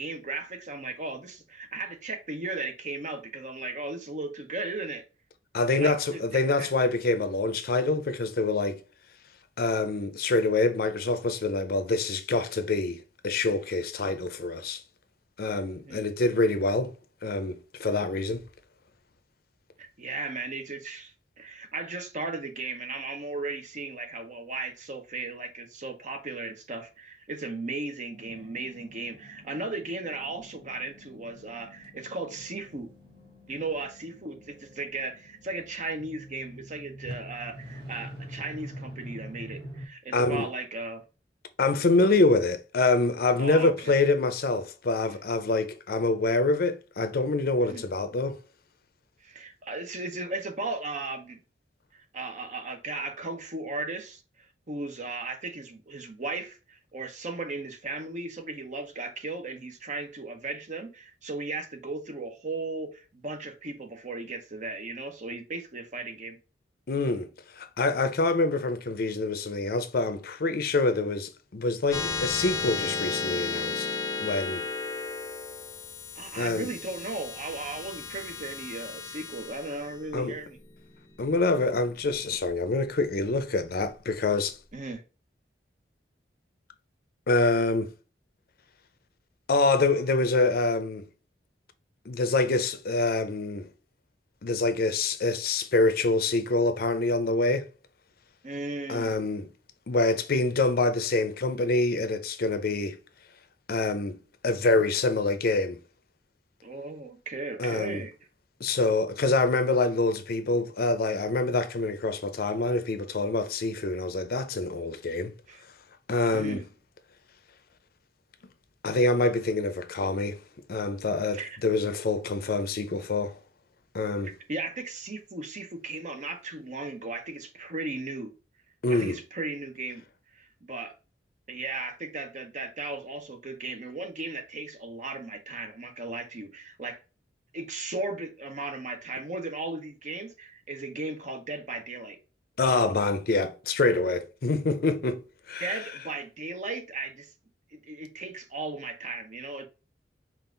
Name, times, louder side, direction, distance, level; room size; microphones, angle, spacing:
voice 1, 0.0-5.0 5.7-6.7 15.8-16.0 19.8-32.9 33.5-41.0 43.4-43.9 47.6-47.8 49.2-51.4 51.9-66.4 76.2-80.6 84.7-85.0 98.4-99.1 106.6-108.1 115.5-115.6 116.3-116.6 121.3-121.6 124.2-128.3 128.9-130.0 130.3-130.9 131.5-137.0 137.5-142.2 145.6-147.3 147.7-149.6, right 3 dB, 45° right, 0.8 m, -36 dB
voice 2, 5.5-8.8 9.6-13.0 13.2-14.8 15.4-16.9 17.2-18.4 40.1-40.5 41.6-48.4 66.9-67.3 67.6-73.9 74.2-74.6 76.4-76.7 80.1-80.3 81.2-84.6 87.3-87.9 89.5-91.1 92.1-93.7 94.4-97.7 98.9-99.5 99.9-103.0 103.7-104.2 104.4-105.8 107.6-108.0 108.6-115.3 116.1-116.6 118.8-120.4 120.7-123.4 123.9-124.3 128.8-129.2 142.6-145.2 145.5-145.8, left 3 dB, 55° left, 0.6 m, -26 dB
sound 1, 28.1-39.9, equal, 65° right, 1.4 m, -46 dB
sound 2, 71.9-82.8, left 4 dB, 20° left, 0.6 m, -35 dB
5.5 x 2.5 x 3.7 m
head